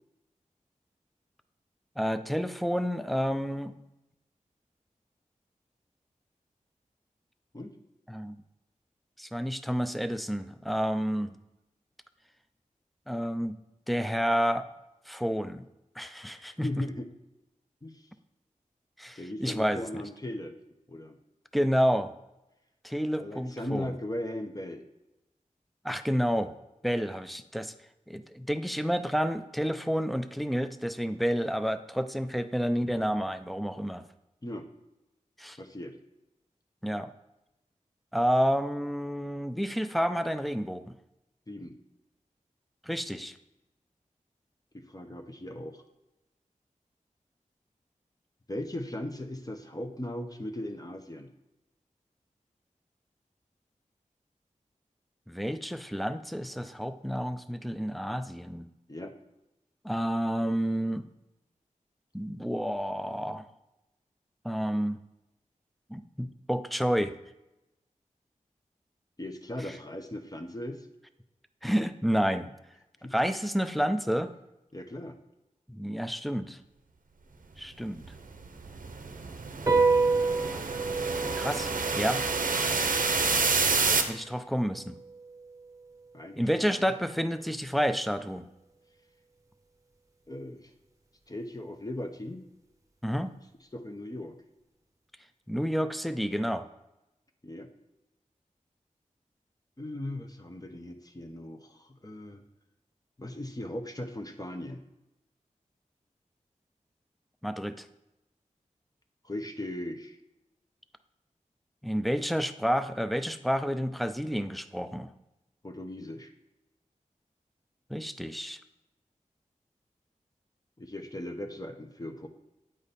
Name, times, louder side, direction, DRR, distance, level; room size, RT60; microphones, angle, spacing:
voice 1, 2.0-3.7 8.1-8.4 9.2-11.3 13.1-13.6 13.9-14.7 15.1-15.6 16.0-16.8 19.0-19.8 21.5-22.1 22.8-23.9 25.8-26.5 26.8-27.7 28.1-34.0 35.4-35.6 36.8-37.1 38.1-40.9 42.8-43.3 55.3-58.7 59.8-61.1 62.1-63.4 64.4-65.0 65.9-67.2 71.6-72.5 73.1-74.3 75.7-76.6 77.6-78.0 81.4-81.7 82.0-82.2 84.1-85.0 86.4-88.5 93.0-93.3 95.5-96.7 107.4-107.9 111.8-115.1 117.9-118.6, equal, ahead, 10 dB, 0.5 m, -29 dB
voice 2, 16.6-17.1 17.8-18.0 19.2-20.5 20.9-21.2 23.1-24.8 34.4-34.6 35.6-36.0 41.5-41.7 44.7-45.8 48.5-51.3 58.9-59.1 69.2-70.9 73.0-73.1 74.7-75.2 86.1-86.8 90.3-90.7 91.3-92.4 93.7-94.4 97.4-97.7 99.8-102.4 103.2-104.8 109.2-110.2 115.6-116.3 120.8-122.3, left 1 dB, 25° left, 6 dB, 1.0 m, -38 dB
sound 1, 78.0-84.0, right 4 dB, 90° right, 0.8 m, -29 dB
sound 2, 79.7-86.4, right 3 dB, 25° right, 0.9 m, -30 dB
9.1 x 5.1 x 4.2 m, 0.94 s
wide cardioid pair, 55°, 14 cm